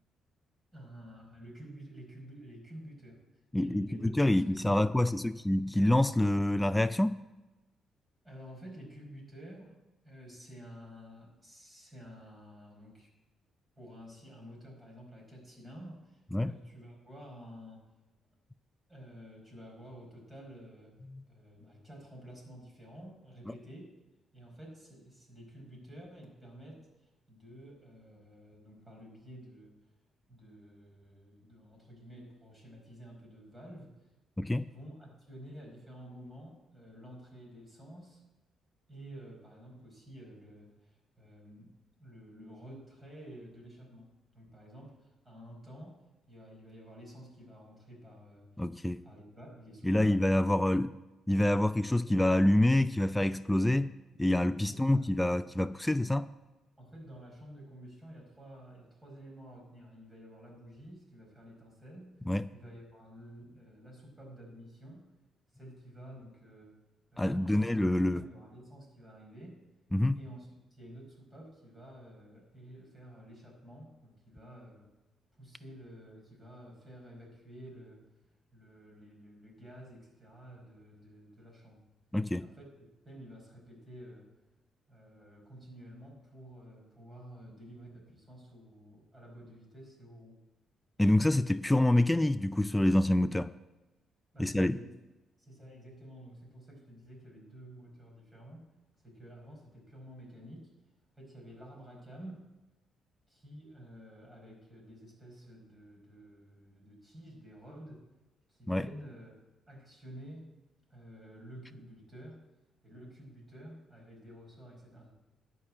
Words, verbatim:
Un- le culbu- les, culbu- les culbuteurs. Les, les culbuteurs, Culbuteurs, ils, ils servent à c'est... quoi? C'est ceux qui, qui lancent le, la réaction? Alors en fait, les culbuteurs, euh, c'est un... C'est un... Donc, pour un, si- un moteur, par exemple, à quatre cylindres, Ouais. euh, tu vas avoir un... euh, tu vas avoir au total euh, euh, bah, quatre emplacements différents, Ouais. répétés. Et en fait, c'est, c'est les culbuteurs, ils permettent de, euh, donc par le biais de, de, de, entre guillemets, pour schématiser un peu de valves, Ok. vont actionner à différents moments euh, l'entrée d'essence et euh, par exemple aussi euh, le, euh, le, le retrait de l'échappement. Donc par exemple, à un temps, il va, il va y avoir l'essence qui va rentrer par, euh, Ok. par les valves, les Et là, il va y soupattes. avoir, euh, il va y avoir quelque chose qui va allumer, qui va faire exploser, et il y a le piston qui va, qui va pousser, c'est ça? En fait, dans la chambre de combustion, il y a trois, il y a trois éléments à retenir. Il va y avoir la bougie, ce qui va faire l'étincelle. Ouais. Il va y avoir l- euh, la soupape d'admission, celle qui va donc euh, À euh, donner le, enregistrer qu'il y le... aura l'essence qui va arriver. Et Mhm. ensuite, il y a une autre soupape qui va euh, et faire l'échappement, donc qui va euh, pousser le, qui va faire évacuer le, le, les- le- le gaz, et cetera de, de- de la chambre. Ok. Et en fait, le système, il va se répéter euh, euh, continuellement pour euh, pouvoir euh, délivrer de la puissance au- à la boîte de vitesse et aux roues. Et donc ça, c'était purement mécanique, du coup, sur les anciens moteurs. Et Bah, ça allait. c'est c'est ça exactement. Donc c'est pour ça que je te disais qu'il y avait deux moteurs différents. C'est qu'avant c'était purement mécanique. En fait, il y avait l'arbre à cam qui, euh, avec des espèces de, de- de tiges, des rods, qui Ouais. viennent euh, actionner euh, le culbuteur et le culbuteur avec des ressorts, et cetera.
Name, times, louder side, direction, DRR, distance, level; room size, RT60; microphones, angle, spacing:
voice 1, 0.7-3.2 3.6-5.1 8.2-9.7 10.0-13.1 13.8-17.8 18.9-20.9 21.3-23.9 24.3-29.7 30.3-33.9 34.5-38.2 38.9-41.7 42.0-46.0 46.3-48.5 49.0-50.1 54.6-55.0 56.8-62.1 62.5-65.1 65.5-66.8 67.1-69.6 70.1-74.9 75.4-78.0 78.5-81.8 82.4-82.7 83.0-84.3 84.9-90.4 94.3-94.9 95.4-98.7 99.0-100.7 101.2-102.5 103.3-108.0 108.5-109.4 109.7-110.5 110.9-112.4 112.8-115.1, equal, 15° right, -2 dB, 4.7 m, -51 dB
voice 2, 3.5-7.2 16.3-16.5 21.1-21.2 34.4-34.6 48.6-49.0 49.8-51.0 51.3-53.9 54.2-56.3 62.3-62.5 67.2-68.2 69.9-70.2 82.1-82.5 91.0-93.5 94.4-94.8 108.7-108.9, left 1 dB, 10° left, 11 dB, 0.3 m, -27 dB
11.5 x 4.9 x 8.4 m, 1.1 s
cardioid pair, 90°, 0 cm